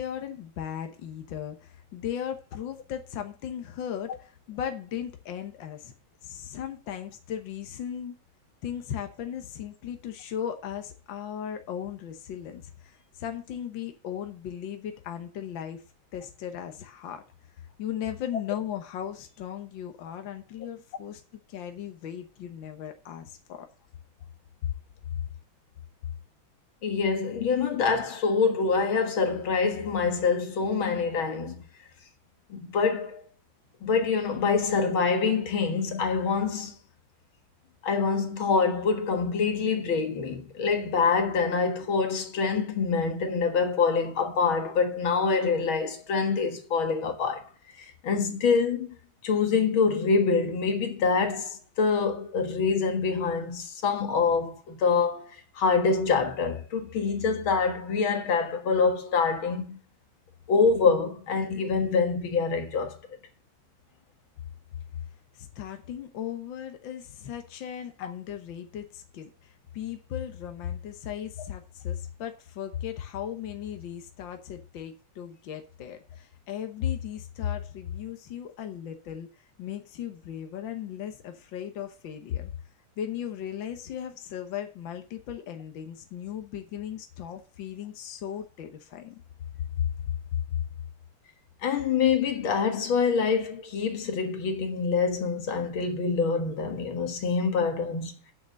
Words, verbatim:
They aren't bad either. They are proof that something hurt but didn't end us. Sometimes the reason things happen is simply to show us our own resilience, something we won't believe it until life tested us hard. You never know how strong you are until you're forced to carry weight you never asked for. Yes, you know, that's so true. I have surprised myself so many times. But but you know, by surviving things I once I once thought would completely break me. Like back then, I thought strength meant never falling apart, but now I realize strength is falling apart and still choosing to rebuild. Maybe that's the reason behind some of the hardest chapter to teach us that we are capable of starting over and even when we are exhausted. Starting over is such an underrated skill. People romanticize success but forget how many restarts it takes to get there. Every restart reviews you a little, makes you braver and less afraid of failure. When you realize you have survived multiple endings, new beginnings stop feeling so terrifying. And maybe that's why life keeps repeating lessons until we learn them, you know, same patterns,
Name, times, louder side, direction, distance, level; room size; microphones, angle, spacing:
voice 1, 0.0-5.9 6.2-8.2 8.6-15.8 16.1-17.2 17.8-21.2 21.5-23.7 24.6-24.7 65.3-79.3 79.6-82.5 83.0-89.2 89.8-89.9 90.5-90.6, left 9 dB, 70° left, 1.7 m, -36 dB
voice 2, 26.8-31.6 32.5-33.2 33.8-36.8 37.8-47.5 47.8-49.0 49.2-59.8 60.5-63.0 68.0-68.1 91.6-98.1, left 5 dB, 90° left, 2.4 m, -25 dB
8.6 x 6.8 x 6.4 m
omnidirectional pair, 2.2 m